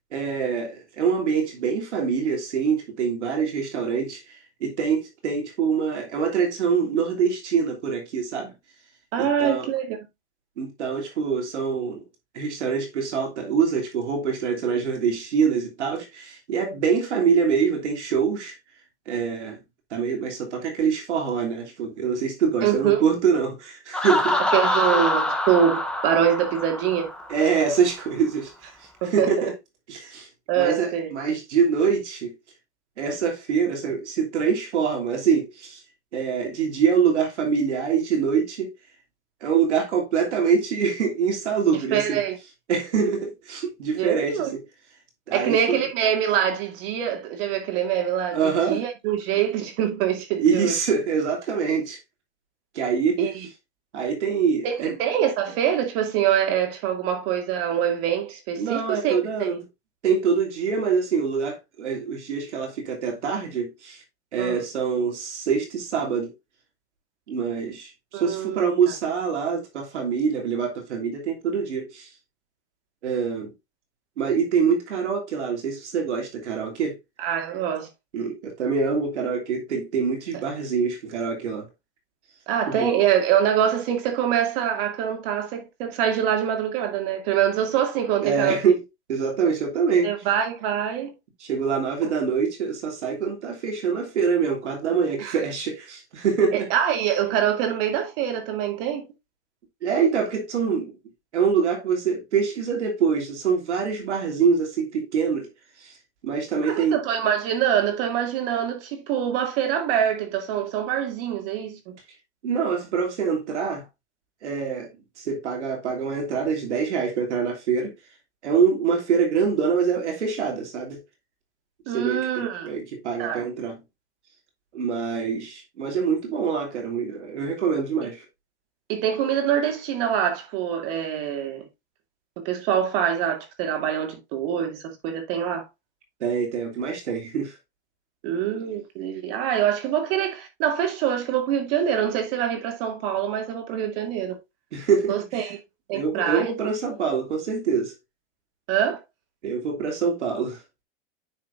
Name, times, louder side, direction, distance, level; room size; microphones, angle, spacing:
voice 1, 0.1-8.5 9.2-9.7 10.6-12.0 12.3-18.5 19.1-19.6 19.9-24.4 27.3-28.5 29.1-29.5 29.9-30.3 30.6-32.3 33.0-35.8 36.1-38.7 39.4-42.2 42.7-44.6 45.3-45.8 48.3-48.8 50.4-52.0 52.7-53.2 53.9-54.9 58.6-59.6 60.0-64.0 64.3-66.3 67.3-72.1 73.0-73.5 74.2-77.0 78.1-81.7 82.7-82.9 88.2-88.8 89.1-90.1 91.4-96.7 99.8-101.0 101.3-105.5 105.8-105.9 106.2-107.0 112.4-113.8 114.4-114.9 115.2-117.9 118.4-121.0 121.9-123.8 124.7-128.2 136.2-137.6 144.7-145.2 145.9-147.9 149.4-150.6, right 6 dB, 85° right, 2.9 m, -25 dB
voice 2, 9.1-10.0 22.6-23.0 24.5-27.1 29.0-29.5 30.5-31.1 41.7-42.4 43.9-44.5 45.3-50.7 53.2-53.5 54.6-59.6 64.4-64.6 68.1-68.7 77.2-77.9 82.5-88.6 90.0-91.1 95.2-95.4 96.5-99.1 106.6-112.0 121.9-122.7 123.2-123.5 128.9-131.7 132.4-135.7 138.2-144.4 145.1-145.6 145.9-146.5 148.7-149.0, right 9 dB, 55° right, 2.3 m, -24 dB
Laughter, 23.9-27.6, left 1 dB, 5° left, 1.0 m, -25 dB
9.9 x 4.8 x 2.6 m
hypercardioid pair, 125°, 34 cm